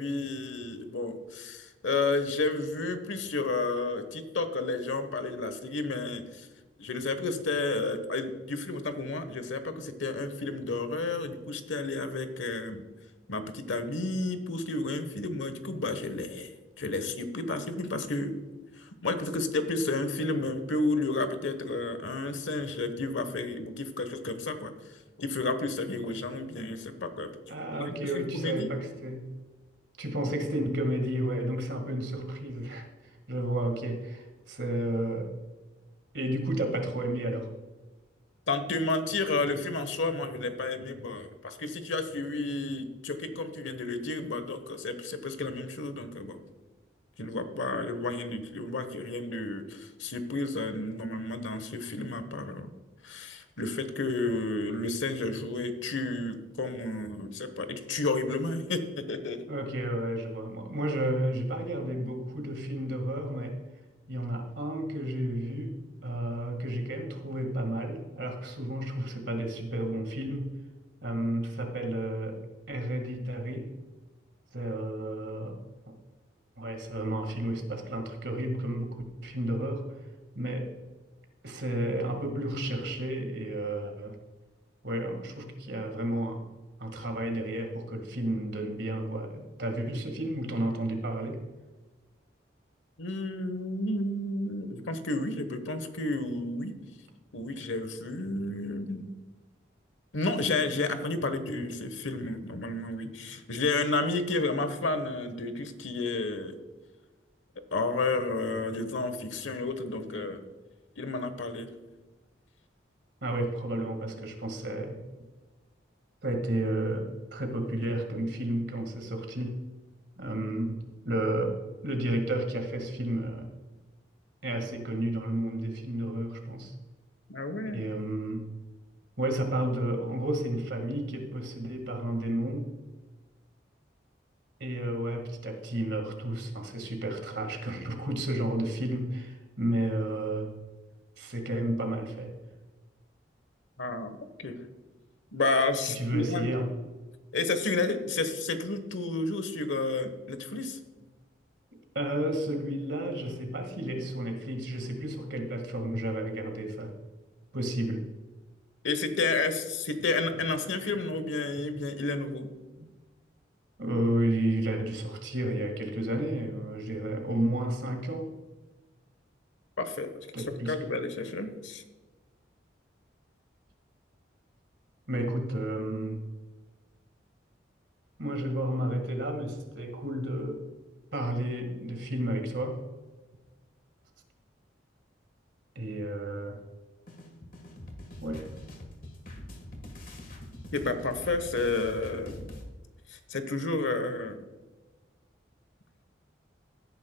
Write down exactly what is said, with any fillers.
Oui, bon. Euh, j'ai vu plus sur euh, TikTok les gens parler de la série, mais je ne savais pas que c'était euh, du film autant pour moi. Je ne savais pas que c'était un film d'horreur. Du coup, j'étais allé avec euh, ma petite amie pour suivre un film. Du coup, bah, je l'ai, je l'ai surpris par ce film parce que moi, je pensais que c'était plus un film un peu où il y aura peut-être euh, un singe qui va faire, qui fait quelque chose comme ça, quoi. Qui fera plus rire aux gens, ou bien je sais pas quoi. Du coup, Ah, moi, ok, c'est ouais, une tu savais pas que comédie. c'était. Tu pensais que c'était une comédie, ouais, donc c'est un peu une surprise. Je vois, ok. C'est, euh, Et du coup, t'as pas trop aimé alors? Sans te mentir, euh, le film en soi, moi, je ne l'ai pas aimé. Bah, parce que si tu as suivi Turquie, comme tu viens de le dire, bah, donc euh, c'est c'est presque la même chose. Donc, euh, bon, je ne vois pas, je ne vois rien de, je ne vois rien de surprise euh, normalement dans ce film, à part euh, le fait que euh, le singe joué tue comme, euh, je ne sais pas, il tue horriblement. Ok, ouais, je vois. Moi, moi, je j'ai pas regardé beaucoup de films d'horreur, mais il y en a un que j'ai vu, euh, que j'ai quand même trouvé pas mal, alors que souvent je trouve que c'est pas des super bons films. Euh, ça s'appelle euh, Hereditary. C'est euh, ouais, c'est vraiment un film où il se passe plein de trucs horribles, comme beaucoup de films d'horreur, mais c'est un peu plus recherché et euh, ouais, je trouve qu'il y a vraiment un, un travail derrière pour que le film donne bien, quoi. T'avais vu ce film ou t'en as entendu parler? Hmm, je pense que oui, je pense que oui. Oui, j'ai vu. Non, j'ai j'ai entendu parler de ce film, normalement, oui. J'ai un ami qui est vraiment fan euh, de tout ce qui est horreur, euh, disons, fiction et autres, donc euh, il m'en a parlé. Ah ouais, probablement parce que je pense que ça a été euh, très populaire comme film quand c'est sorti. Euh, le, le directeur qui a fait ce film euh, est assez connu dans le monde des films d'horreur, je pense. Ah Et ouais? euh, ouais, ça parle de. En gros, c'est une famille qui est possédée par un démon. Et euh, ouais, petit à petit, ils meurent tous. Enfin, c'est super trash, comme beaucoup de ce genre de films. Mais euh, c'est quand même pas mal fait. Ah, ok. Bah, Si tu c- veux essayer, hein. et c'est sur Net- c'est c'est toujours, toujours sur euh, Netflix? Euh, celui-là, je sais pas s'il est sur Netflix. Je sais plus sur quelle plateforme j'avais regardé ça. Possible. Et c'était c'était un, un ancien film, non? Ou bien, ou bien il est nouveau? Euh, il a dû sortir il y a quelques années. Euh, je dirais au moins cinq ans, Parfait. Parce que ce peut-être cas, je vais plus. aller chercher. Mais écoute, euh, moi, je vais devoir m'arrêter là, mais c'était cool de parler de films avec toi. Et euh, ouais, Et bah, parfait, c'est c'est toujours. euh,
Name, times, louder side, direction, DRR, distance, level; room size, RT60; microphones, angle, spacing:
voice 1, 0.0-6.5 6.8-12.8 13.3-16.5 16.8-18.3 18.8-24.7 25.2-27.3 27.7-28.7 38.5-46.4 47.2-52.7 53.0-59.4 93.0-96.7 97.3-99.1 100.1-106.5 107.7-110.4 111.0-111.7 127.3-127.8 143.8-144.6 145.3-146.5 147.3-150.8 158.8-162.5 169.8-170.1 170.4-171.8 190.7-192.5 193.1-194.4, left 3 dB, 90° left, 9 dB, 1.2 m, -31 dB
voice 2, 27.5-29.3 30.0-35.3 36.1-37.5 59.5-63.6 64.1-65.8 66.0-70.6 71.0-72.4 72.7-73.7 74.5-75.6 75.9-76.0 76.6-79.8 80.4-80.7 81.4-84.2 84.8-86.4 86.8-91.4 113.2-115.0 116.2-119.6 120.2-123.5 124.4-126.7 127.7-128.5 129.2-132.7 134.6-140.5 141.2-142.3 145.8-146.7 152.0-156.9 157.5-158.0 161.6-161.7 162.8-162.9 163.8-168.3 170.3-170.8 171.2-171.3 175.1-176.2 178.2-180.6 181.1-182.8 185.8-186.6 188.2-188.5, right 1 dB, 70° right, 5 dB, 1.8 m, -32 dB
sound 1, 187.1-192.6, left 1 dB, 45° left, 1.5 m, -44 dB
17.0 x 9.5 x 2.3 m, 1.2 s
head